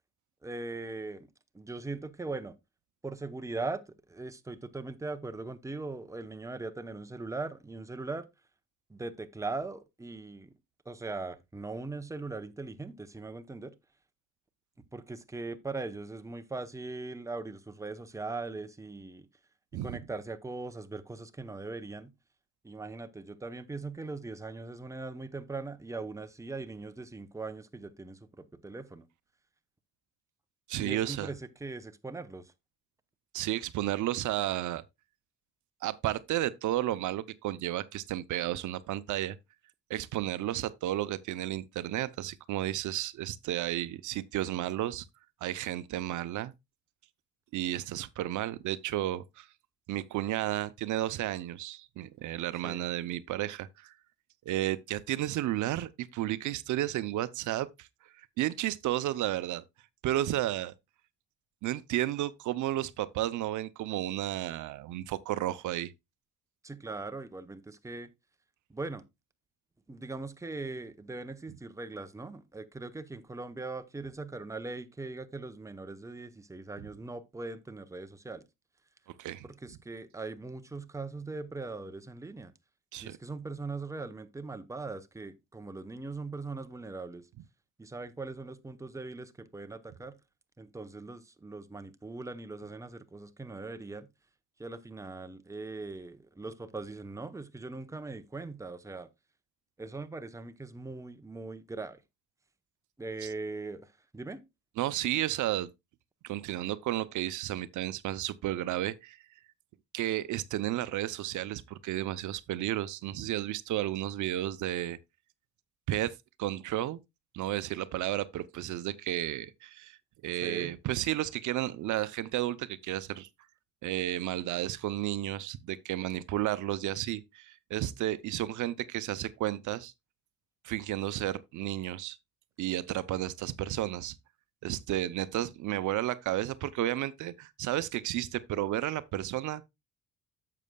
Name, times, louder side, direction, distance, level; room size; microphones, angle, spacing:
voice 1, 0.4-1.3 1.5-2.6 3.0-3.8 4.1-8.3 8.9-10.5 10.8-13.7 14.9-19.3 19.7-22.1 22.6-29.1 30.8-32.5 52.6-52.9 66.6-68.1 68.7-69.0 69.9-78.4 79.4-82.5 83.0-87.3 87.8-90.2 90.6-94.1 94.6-99.1 99.8-102.0 103.0-104.4 120.3-120.8, right 3 dB, 10° right, 0.8 m, -40 dB
voice 2, 30.7-31.3 33.3-34.8 35.8-39.4 39.9-45.0 45.4-46.5 47.5-49.5 49.9-53.9 54.5-57.9 58.4-59.6 60.0-60.7 61.6-65.9 79.2-79.5 82.9-83.2 103.2-103.3 104.8-105.7 106.2-109.2 109.9-115.0 115.9-116.1 116.4-117.0 117.3-120.0 120.2-123.3 123.8-129.9 130.6-132.2 132.6-134.1 134.6-139.7, right 14 dB, 75° right, 0.6 m, -32 dB
10.5 x 7.6 x 2.2 m
cardioid pair, 90°, 30 cm